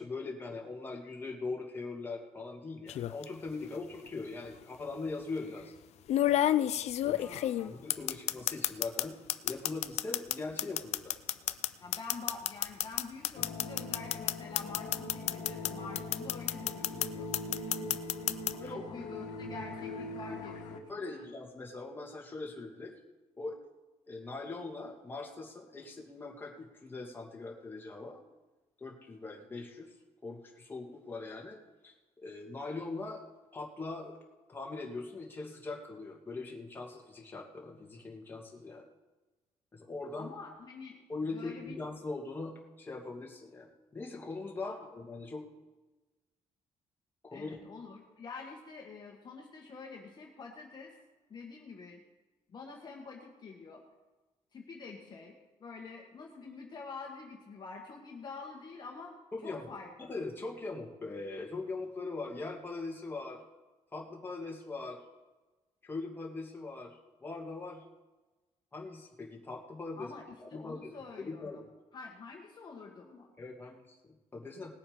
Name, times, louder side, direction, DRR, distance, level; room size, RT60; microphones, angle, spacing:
voice 1, 0.0-5.7 7.0-11.2 11.4-11.5 18.6-18.8 20.9-23.0 23.4-23.6 24.1-28.2 28.8-29.9 30.2-31.9 32.2-33.2 33.5-34.2 34.5-38.9 39.7-40.3 41.1-45.4 47.2-47.7 59.3-59.7 60.0-63.4 63.9-65.0 65.8-67.8 68.7-70.1 70.5-71.7 73.4-74.7, left 3 dB, 15° left, -2 dB, 2.1 m, -41 dB
sound 1, 2.9-3.2 4.4-4.5 6.1-9.0 9.3-15.7 16.0-17.1 17.3-18.5, left 12 dB, 65° left, 0.5 m, -29 dB
voice 2, 7.1-8.0 11.8-17.3 18.7-21.3 40.2-41.0 41.2-41.8 44.7-44.8 47.3-51.0 51.3-52.0 52.5-53.8 54.5-59.2 59.4-60.1 70.0-70.2 70.5-71.6 71.9-73.3, left 4 dB, 35° left, 0 dB, 1.7 m, -47 dB
sound 2, 13.3-20.8, left 2 dB, 85° left, 1.7 m, -42 dB
19.0 x 7.2 x 5.2 m, 1.2 s
cardioid pair, 135°, 12 cm